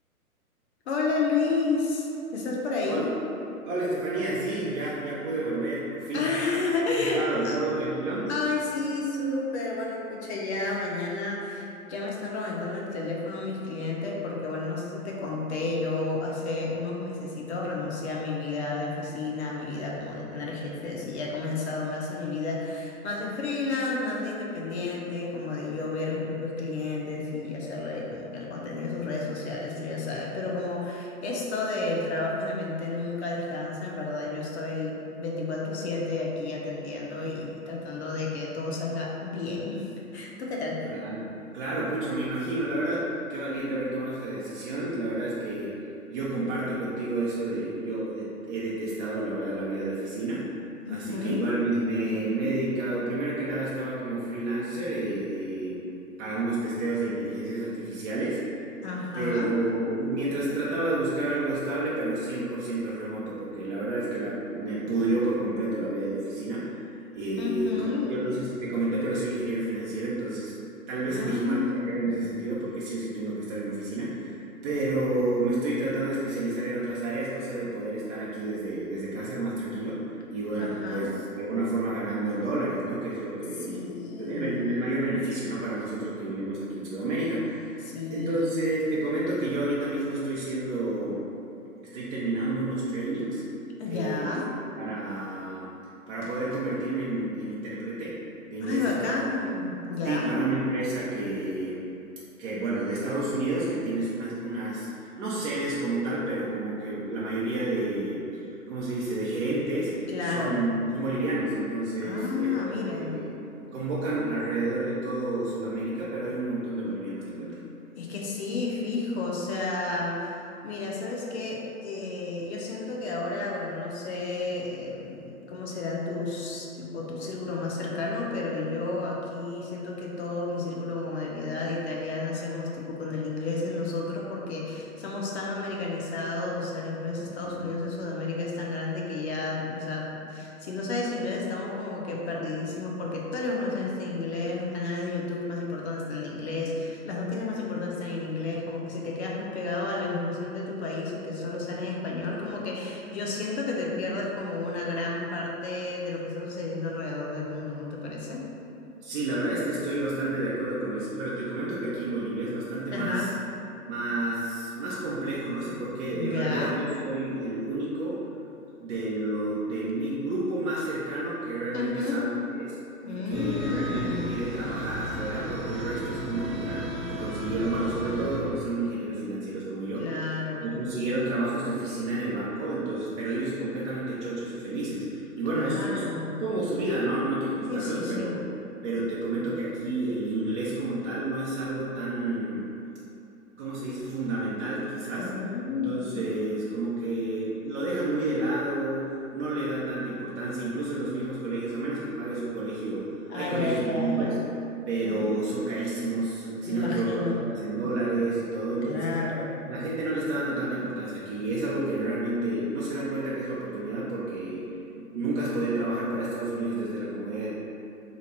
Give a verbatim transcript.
Hola Luis, ¿estás por ahí? Hola, hola Estefanía, sí, ya, ya pude volver, por fin. Ya estaba revisando mi avión. Ay, sí, súper. Bueno, pucha, ya mañana ya me están reventando el teléfono mis clientes porque, bueno, no sé si te conté, yo hace unos mesecitos renuncié a mi vida de oficina, a mi vida como de tener jefes y ya he comenzado más a mi vida más de freelance, más de independiente, como de yo ver mis propios clientes y hacerle como que el contenido en sus redes sociales, tú ya sabes, pero como esto del trabajo realmente nunca descansa, en verdad. Yo estoy veinticuatro siete aquí atendiendo y tratando de que todo salga bien. ¿Tú qué tal? Claro, claro, pucha, me imagino, la verdad, qué valiente haber tomado esa decisión. La verdad es que yo comparto contigo eso de, yo de- he detestado, la verdad, la vida de oficina. Así que Ujú, igual me, me- me he dedicado, primero que nada estaba como freelancer eh, eh, para unos testeos de inteligencias artificiales, ajá. pero mientras trataba de buscar algo estable, pero cien por ciento remoto, porque la verdad es que la, me pudrió por completo la vida de oficina. Eh, como Ujú, yo no sé si te comenté, pero soy ingeniero financiero, entonces tal vez elijo mal mi carrera en ese sentido, porque sí o sí tengo que estar en oficina, pero me estoy tratando de especializar en otras áreas, cosa de poder estar aquí desde, desde casa más tranquilo y bueno, ajá. pues de alguna forma ganando en dólares, ¿no? Que es lo que, el, Sí, el mayor beneficio, ¿no? Para nosotros que vivimos aquí en Sudamérica. sí. Entonces, te comento que yo ahorita mismo estoy siendo, estoy terminando unos trainings eh, Ya. para, para poder convertirme en, en intérprete de Ay, inglés español. bacán. Sí, Ya. para una empresa que, que, bueno, de Estados Unidos, que tienes unas, unas, no sedes como tal, pero como que la mayoría de, ¿cómo se dice?, de gerentes Claro. son, son bolivianos. Entonces, Ah, ellos mira. eh, convocan alrededor de todo Sudamérica, pero hay un montón de bolivianos, te cuento. Es que sí, fijo, o sea, mira, ¿sabes qué? Eh, yo siento que ahora, bueno, no sé em, cómo serán tus, tipo, tu círculo más cercano, pero yo aquí siento que todo mi círculo como de mi edad italiana hacemos tipo con el inglés en nosotros porque estamos tan americanizados, o sea, la influencia de Estados Unidos en Sudamérica es tan grande que ya, o sea, si no sabes inglés estamos como que perdidísimos porque toda la información está en inglés, los canales de YouTube más importantes están en inglés, las noticias más importantes están en inglés, como que si te quedas muy pegado a la información de tu país o que solo sale en español, como que yo siento que te pierdes como una gran parte de lo que está sucediendo alrededor del mundo, ¿no te parece? Sí, la verdad es que estoy bastante de acuerdo con eso, pero te comento que aquí en Bolivia es bastante Ajá, más, más, más complejo, no sé por qué. En realidad ya, yo soy el único de lo, de mi grupo más cercano que realmente ujú, sabe inglés y que realmente mm, quiere trabajar afuera, porque el resto es como que ya consiguieron, bueno, sobre todo los que son ingenieros financieros como yo, claro, ya consiguieron trabajos de oficina en el banco, entonces, pero ellos completamente chochos y felices. Y bueno, es, es claro, supongo su vida, ¿no? No hay que sí, sí, juzgarlos, pero sí, pero te comento que aquí el inglés como tal no es algo tan, ¿cómo se dice? Fundamental, quizás. mm, Entonces, como que lo dejan muy de lado, no le dan tanta importancia, incluso en los mismos colegios, a menos que pagues un colegio, hay ay, colegios ay, ay, bilingües, pero son carísimos, me si no me equivoco, las imagino, cuotas en dólares y todo, entonces claro, la gente no le está dando tanta importancia aquí y es algo que realmente no se dan cuenta que es la oportunidad porque nunca has podido trabajar para Estados Unidos desde la comodidad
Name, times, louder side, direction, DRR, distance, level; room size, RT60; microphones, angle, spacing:
voice 1, 0.9-3.1 6.1-7.6 8.3-40.8 50.8-51.4 58.8-59.6 67.4-68.1 71.1-72.1 80.6-81.1 83.6-85.0 87.8-88.6 93.8-94.5 98.6-100.3 110.1-110.6 112.0-113.2 118.0-158.5 162.9-163.3 166.1-166.8 171.7-172.2 173.0-174.3 180.0-180.6 185.5-186.3 187.7-188.4 195.1-196.2 203.3-204.4 205.0-205.3 206.7-207.4 208.8-209.6, left 3 dB, 50° left, -2 dB, 0.7 m, -31 dB
voice 2, 3.6-6.3 7.1-8.3 40.8-45.7 46.1-50.5 50.9-55.9 56.2-58.4 59.1-66.8 67.1-67.7 68.1-70.5 70.9-83.8 84.2-87.8 88.1-91.2 91.9-93.4 93.9-95.7 96.1-98.2 98.5-99.3 100.0-101.8 102.4-113.2 113.7-117.6 137.2-137.7 159.0-163.3 163.9-168.2 168.8-172.8 173.1-188.3 188.8-192.7 193.6-195.3 195.7-204.4 204.9-209.2 209.7-214.6 214.9-217.5, right 2 dB, 55° right, -7 dB, 0.7 m, -30 dB
sound 1, 173.3-178.4, equal, 10° right, 0.7 m, -34 dB
2.9 x 2.4 x 4.2 m, 2.7 s
hypercardioid pair, 135°, 43 cm